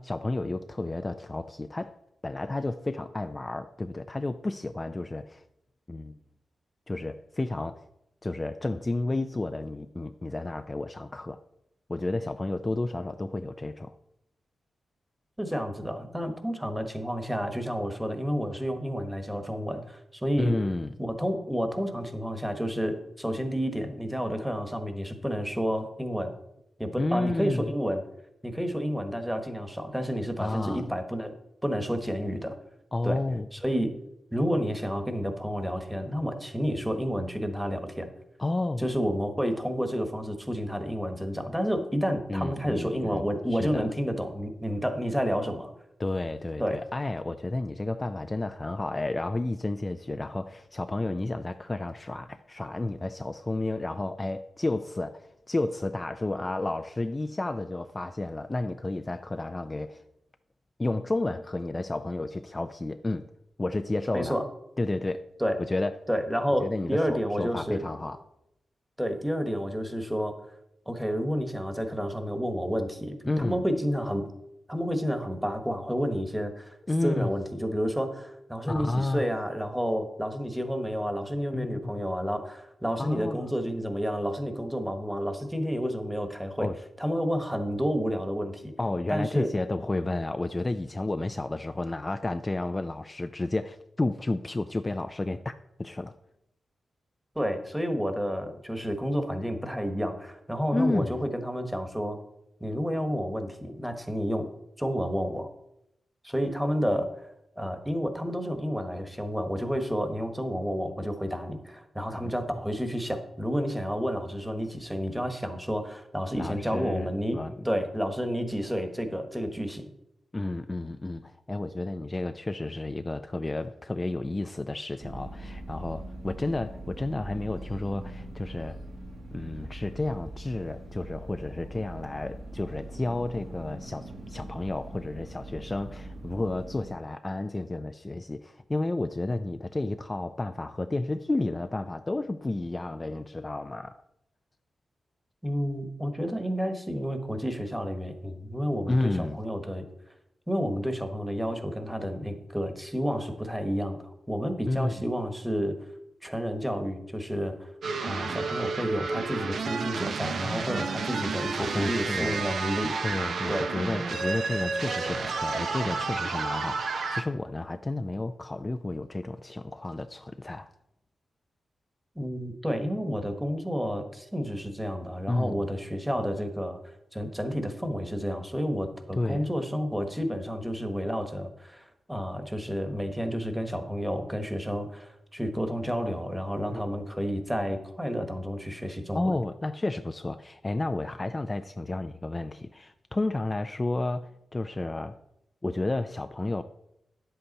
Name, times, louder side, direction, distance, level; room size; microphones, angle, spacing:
voice 1, 0.0-2.0 2.2-5.4 5.9-6.1 6.9-7.9 8.2-11.4 11.9-13.9 20.4-20.9 27.0-27.7 30.4-30.9 32.9-33.5 38.4-38.9 42.3-43.2 43.5-43.9 46.0-60.0 60.8-63.3 63.6-64.4 64.8-65.3 65.6-66.0 66.6-68.2 73.3-73.6 76.9-77.3 78.7-79.3 81.5-81.8 83.0-83.5 86.6-86.8 88.8-95.5 95.8-96.1 100.7-101.2 112.1-112.3 116.3-117.7 120.3-128.8 129.3-144.0 148.9-149.4 154.7-155.1 161.5-162.5 163.0-170.7 175.3-175.7 179.1-179.5 186.7-187.0 189.1-195.2 195.6-196.6, left 2 dB, 25° left, 0.4 m, -31 dB
voice 2, 15.4-20.5 21.0-26.3 26.8-28.0 28.4-31.4 31.6-32.5 33.0-33.2 33.5-33.9 34.3-38.1 38.8-45.7 46.6-46.8 64.1-64.4 65.4-65.6 66.1-67.8 69.0-70.4 70.9-74.3 74.7-76.7 77.0-86.7 87.0-88.7 89.1-89.5 97.3-102.2 102.6-104.5 104.8-105.5 106.2-107.1 107.6-119.8 145.4-149.8 150.5-155.8 156.2-157.7 158.0-162.9 163.5-163.6 172.1-176.8 177.1-189.4, equal, 5° right, 1.3 m, -30 dB
sound 1, 125.0-136.9, right 1 dB, 55° right, 1.5 m, -42 dB
sound 2, 157.8-167.2, right 4 dB, 80° right, 1.0 m, -31 dB
10.0 x 7.9 x 4.1 m
cardioid pair, 75°, 0 cm